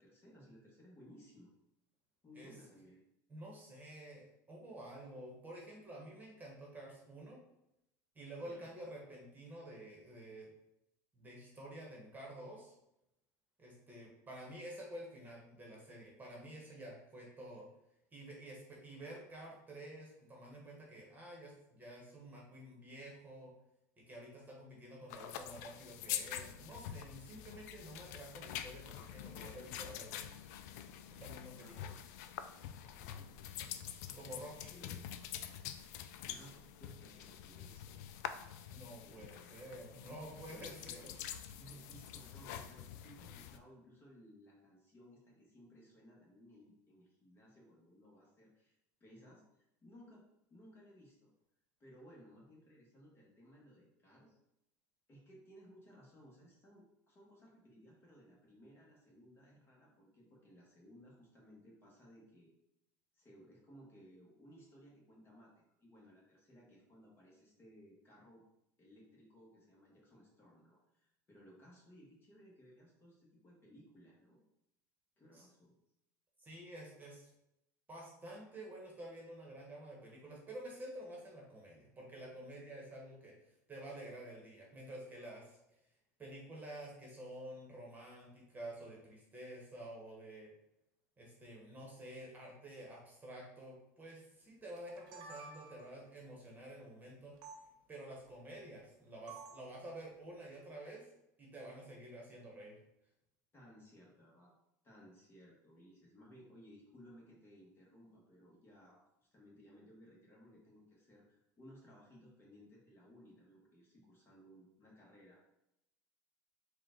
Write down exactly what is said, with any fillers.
Tercera, o sea, la tercera es buenísima. Muy buena Es, también. no sé, hubo algo. Por ejemplo, a mí me encantó Cars uno y luego el ¿Ya? cambio repentino de, de, de historia de Cars dos. Este, para mí ese fue el final de la serie. Para mí eso ya fue todo. Y, ve- y, espe- y ver Cars tres tomando en cuenta que ah, ya, es- ya es un McQueen viejo y que ahorita está compitiendo contra otro más rápido que él. No sé, simplemente no me atrapa la historia suficiente como para ver esta misma película. Como Rocky. Sí. Ah, yo sé, Rocky, yo sé. No puede ser, no puede ser. No, sí, no, no, no, sí me ha gustado incluso el- la canción esta que siempre suena también en, en el gimnasio cuando uno va a hacer pesas. Nunca, nunca la he visto. Pero bueno, más bien regresándote al tema, lo de Cars, es que tienes mucha razón. O sea, están, son cosas repetitivas, pero de la primera a la segunda es rara. ¿Por qué? Porque en la segunda justamente pasa de que se, es como que una historia que cuenta Mate, ¿no? Y bueno, la tercera que es cuando aparece este carro eléctrico que se llama Jackson Storm, ¿no? Pero lo caso, oye, qué chévere que veas todo este tipo de películas, ¿no? Qué bravazo. Sí, es, es bastante bueno estar viendo una gran gama de películas, pero me centro más en la comedia, porque la comedia es algo que te va a alegrar el día, mientras que las películas que son románticas o de tristeza o de, este, no sé, arte abstracto, pues sí te va a dejar pensando, te va a emocionar en el momento, pero las comedias lo vas, lo vas a ver una y otra vez y te van a seguir haciendo reír. Tan cierto, ¿verdad? Tan cierto, Ulises. Más bien, oye, discúlpame que te interrumpa, pero ya justamente ya me tengo que retirar porque tengo que hacer unos trabajitos pendientes de la uni también, porque yo estoy cursando un- una carrera.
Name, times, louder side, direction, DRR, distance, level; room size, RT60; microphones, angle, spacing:
voice 1, 0.0-1.5 2.2-3.0 8.4-8.7 31.6-31.9 32.8-33.6 34.0-35.0 36.3-38.0 39.0-39.4 40.5-41.3 41.6-49.4 49.8-50.2 50.5-51.3 51.8-54.4 55.1-62.5 63.1-68.4 68.8-74.4 75.2-75.7 103.5-104.5 104.8-109.0 109.3-115.4, equal, 25° left, -3 dB, 1.4 m, -60 dB
voice 2, 3.3-7.4 8.1-10.5 11.1-12.7 13.6-17.7 18.1-23.5 24.0-30.5 31.1-32.0 34.1-34.7 38.7-41.1 75.3-75.5 76.4-77.3 77.9-83.3 83.7-85.6 86.2-90.5 91.2-97.3 97.9-101.1 101.4-102.8, right 1 dB, 20° right, -3 dB, 1.3 m, -50 dB
sound 1, 25.1-43.6, left 10 dB, 75° left, 0.4 m, -46 dB
sound 2, 94.8-96.0 97.4-97.6 99.3-99.7, right 4 dB, 55° right, 0.8 m, -51 dB
4.3 x 2.5 x 3.8 m, 0.83 s
supercardioid pair, 120°, 9 cm